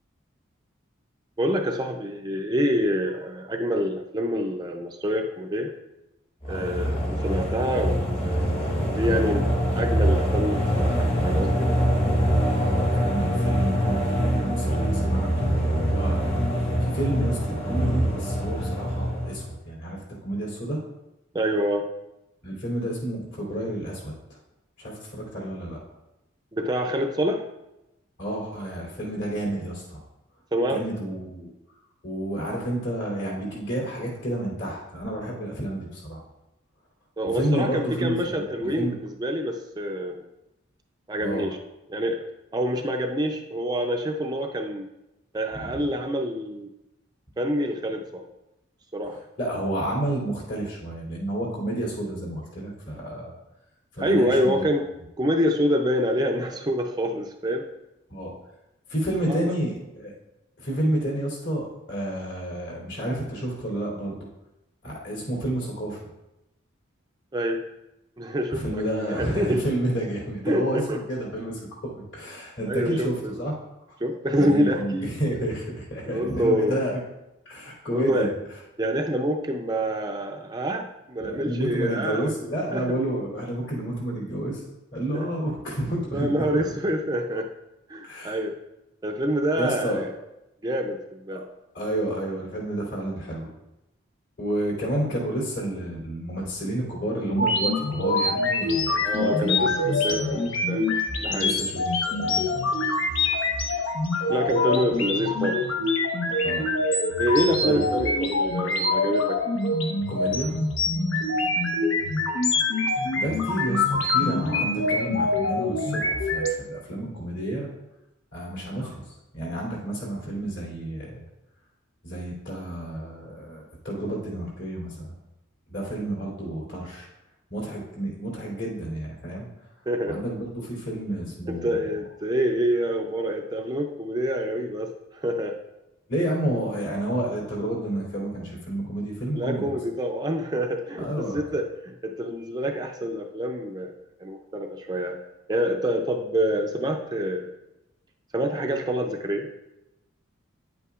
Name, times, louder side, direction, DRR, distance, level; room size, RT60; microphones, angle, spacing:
voice 1, 1.4-5.7 6.4-8.4 8.9-11.7 21.3-21.9 26.5-27.4 30.5-30.8 37.2-40.2 41.1-41.6 41.9-42.2 42.5-44.9 45.3-46.7 47.4-48.3 48.9-49.2 54.0-54.9 55.2-57.7 59.3-59.5 67.3-67.6 68.2-69.6 70.5-71.0 72.7-73.3 74.0-75.0 76.1-76.8 77.9-78.3 78.8-82.3 82.7-82.9 85.1-85.2 86.1-87.5 87.9-88.5 89.0-90.1 90.6-91.5 99.0-100.9 101.2-101.6 104.3-105.6 107.2-109.4 129.9-130.2 131.5-135.6 139.4-143.9 144.2-145.2 145.5-147.5 148.3-149.5, equal, 20° right, 2 dB, 0.5 m, -26 dB
sound 1, 6.4-19.5, equal, 30° left, 1.2 m, -24 dB
voice 2, 12.5-15.6 15.8-20.8 22.4-24.1 24.8-25.8 28.2-30.0 30.7-31.5 32.0-36.2 37.3-38.9 41.2-41.4 45.5-45.8 49.4-53.4 53.9-54.7 58.1-58.3 58.9-60.1 60.6-64.3 64.8-66.0 68.5-73.5 73.9-74.0 74.3-77.0 77.4-78.3 81.2-84.6 84.9-86.6 88.0-88.4 89.6-90.0 91.3-91.4 91.7-93.5 94.4-100.4 101.3-102.7 106.4-106.6 107.6-107.8 110.1-110.6 113.1-117.7 118.3-119.0 119.3-121.2 122.0-125.1 125.7-127.1 127.5-129.5 130.1-131.8 136.1-139.8 141.0-141.4, right 1 dB, 60° left, -4 dB, 3.2 m, -30 dB
Blips and Bloops, 97.3-116.5, left 2 dB, 75° left, 0.9 m, -25 dB
9.9 x 8.4 x 2.4 m, 0.93 s
head